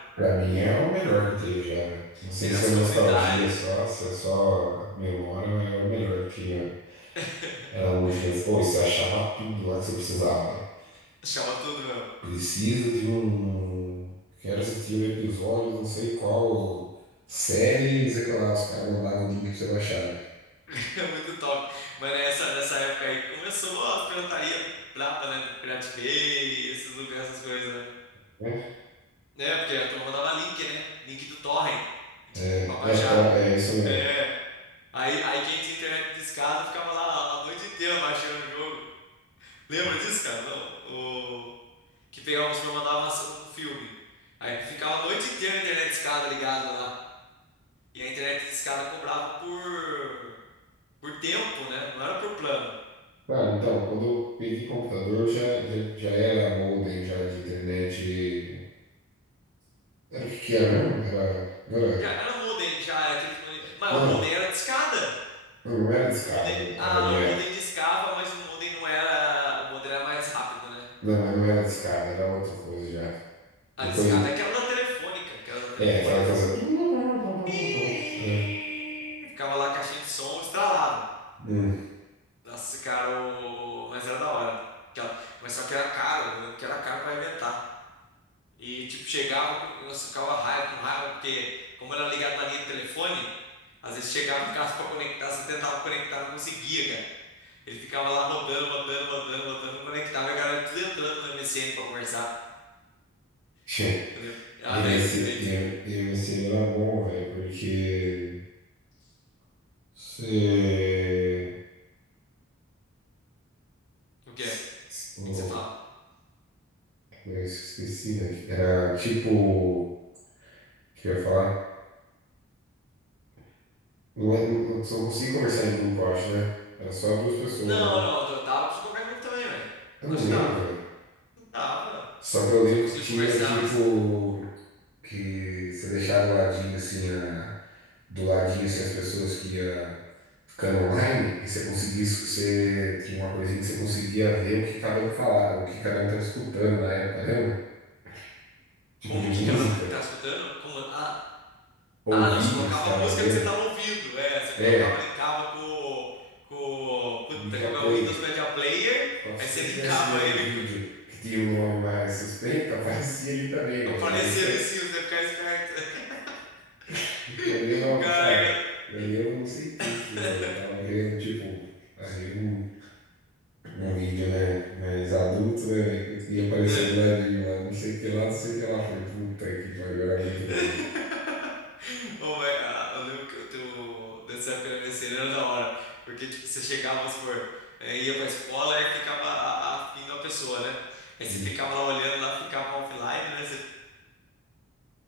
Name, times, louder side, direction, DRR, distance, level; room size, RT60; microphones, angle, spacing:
voice 1, 0.2-7.1 7.7-10.6 12.2-14.1 14.4-16.8 17.3-20.2 28.4-28.6 32.3-34.0 53.3-58.6 60.1-62.1 63.9-64.2 65.6-67.3 71.0-73.1 73.8-74.3 75.5-78.5 81.4-81.8 103.7-104.4 104.7-108.3 110.0-111.5 114.4-114.6 114.9-115.5 117.2-119.8 120.4-120.5 121.0-121.5 124.2-126.5 126.8-128.0 130.0-130.7 132.2-134.5 135.0-137.5 138.1-140.0 140.6-147.6 148.0-148.3 149.0-149.9 152.1-153.5 154.6-154.9 157.3-158.2 159.2-160.8 161.1-164.6 166.9-168.4 168.9-171.6 172.0-172.6 173.6-180.8 181.9-182.1 191.3-191.5, equal, 70° right, -10 dB, 0.8 m, -26 dB
voice 2, 2.2-3.5 7.2-7.7 8.1-8.3 11.2-12.1 20.7-27.9 29.4-31.8 32.3-33.2 33.8-34.3 34.9-38.8 39.4-41.5 42.1-43.9 44.4-46.9 47.9-50.4 51.0-52.7 62.0-65.1 66.3-70.9 73.8-76.1 77.5-81.0 82.4-84.5 84.9-87.6 88.6-91.4 91.8-93.2 93.8-97.0 97.4-102.3 104.2-104.3 104.6-105.3 114.4-114.5 115.3-115.7 127.6-129.7 130.1-130.6 131.5-132.0 133.1-133.7 149.1-151.1 152.1-156.0 156.5-160.6 164.0-165.8 166.9-167.0 167.3-168.6 169.0-169.1 169.8-170.5 172.0-172.2 176.6-176.9 180.2-180.8 181.8-193.6, left 2 dB, 55° left, -3 dB, 0.7 m, -30 dB
3.5 x 2.4 x 2.9 m, 1.1 s
head